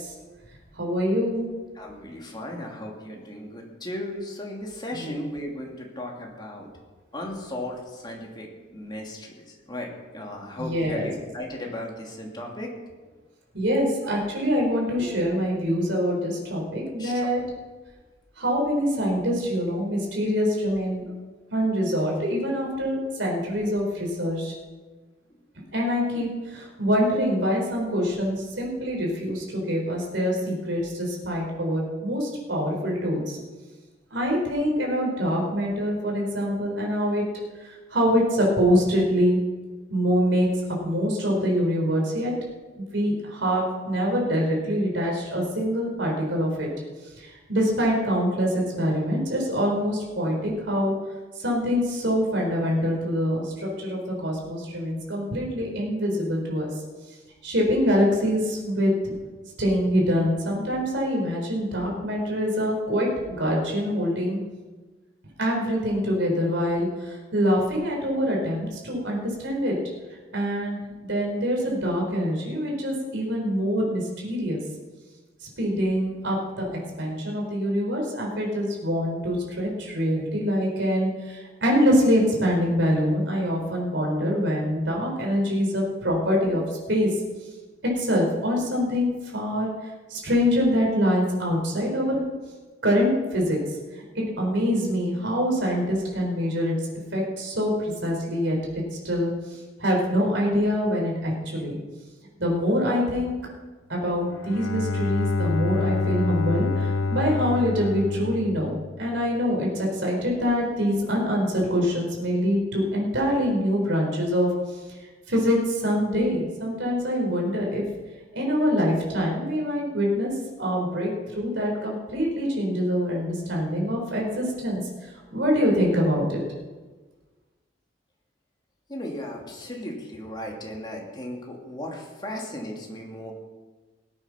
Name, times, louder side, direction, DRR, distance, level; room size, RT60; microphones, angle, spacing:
voice 1, 0.8-1.5 4.9-5.1 10.6-11.1 13.5-17.4 18.4-21.0 21.5-24.5 25.7-33.4 34.1-37.2 37.6-39.4 39.9-40.5 40.8-42.3 42.8-46.7 47.2-50.9 51.4-56.7 57.4-59.1 59.6-64.4 65.4-69.8 70.3-70.8 71.1-74.6 75.6-76.7 77.0-86.6 86.9-87.1 87.8-89.7 90.1-92.2 92.8-93.6 94.1-96.7 97.1-101.8 102.4-103.3 103.9-114.5 115.3-117.8 118.3-120.3 120.6-126.4, equal, 65° right, -1 dB, 4.3 m, -25 dB
voice 2, 1.7-6.7 7.1-12.7 17.0-17.3 128.9-133.3, left 1 dB, 25° left, -1 dB, 2.8 m, -36 dB
Bowed string instrument, 104.3-109.3, left 3 dB, 85° left, 0.7 m, -27 dB
19.0 x 8.7 x 5.9 m, 1.3 s
head